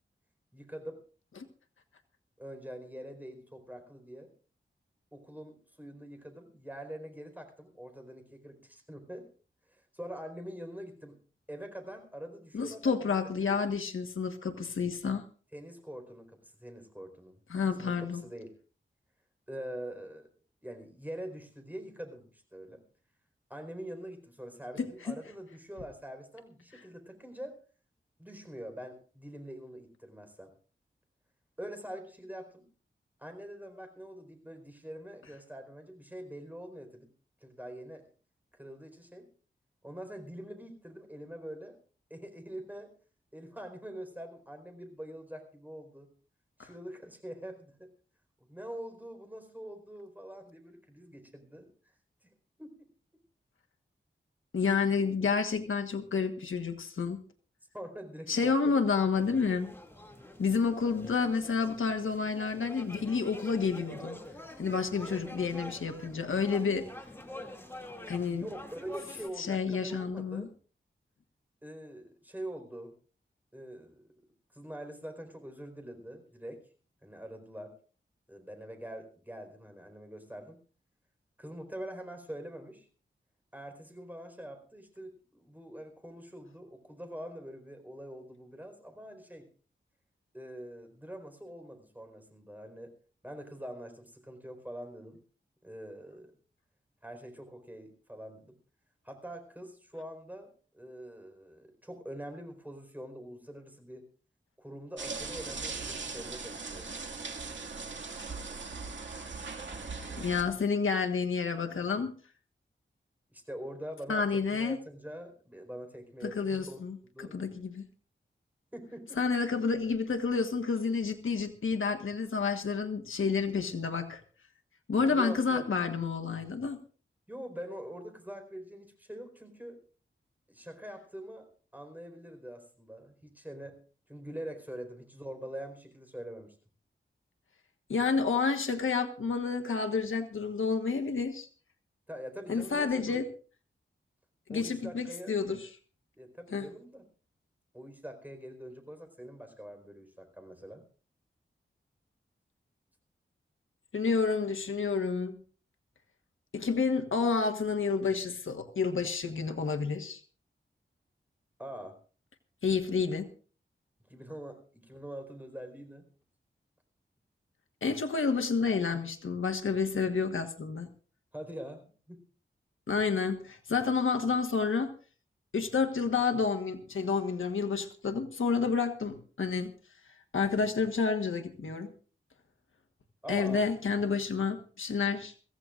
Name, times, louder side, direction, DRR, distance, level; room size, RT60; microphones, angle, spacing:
voice 1, 0.5-1.0 2.4-4.3 5.1-9.3 9.7-11.2 11.5-13.7 15.5-17.4 17.8-18.5 19.5-20.3 20.6-22.8 23.5-27.6 28.2-30.5 31.6-32.7 33.2-37.1 37.4-38.1 38.5-39.3 39.8-41.8 42.1-42.9 43.3-46.1 46.6-47.9 48.4-51.9 52.2-52.3 52.6-52.7 57.7-58.8 68.3-70.5 71.6-72.9 73.5-74.1 74.5-76.6 77.0-77.7 78.3-80.6 81.4-82.9 83.5-89.5 90.3-92.9 93.2-95.2 95.6-96.3 97.0-98.6 99.0-104.0 104.6-106.9 113.3-117.5 118.7-119.2 125.1-125.7 127.3-129.8 130.5-131.5 131.7-133.8 134.1-136.6 142.1-143.2 144.5-145.4 146.1-147.0 147.7-150.8 161.6-162.0 164.1-166.0 171.3-172.2 183.2-183.6, equal, 10° right, 5 dB, 4.5 m, -44 dB
voice 2, 12.5-15.2 17.5-18.2 24.8-24.9 46.6-46.7 54.5-57.2 58.3-59.7 60.4-64.2 64.6-66.9 68.1-68.4 69.4-70.5 110.2-112.1 114.1-114.8 116.2-117.9 119.2-124.2 124.9-126.8 137.9-141.5 142.5-143.2 144.5-145.7 146.5-146.7 153.9-155.4 156.5-160.2 162.6-163.3 167.8-170.9 172.9-174.9 175.5-179.7 180.3-181.9 183.3-185.3, left 5 dB, 85° left, 5 dB, 1.4 m, -30 dB
sound 1, 59.1-69.3, left 1 dB, 10° left, 2.5 m, -46 dB
Making Breakfast in Bucharest, 105.0-110.4, right 4 dB, 65° right, 2.2 m, -39 dB
24.0 x 16.0 x 2.5 m, 0.39 s
wide cardioid pair, 75°, 20 cm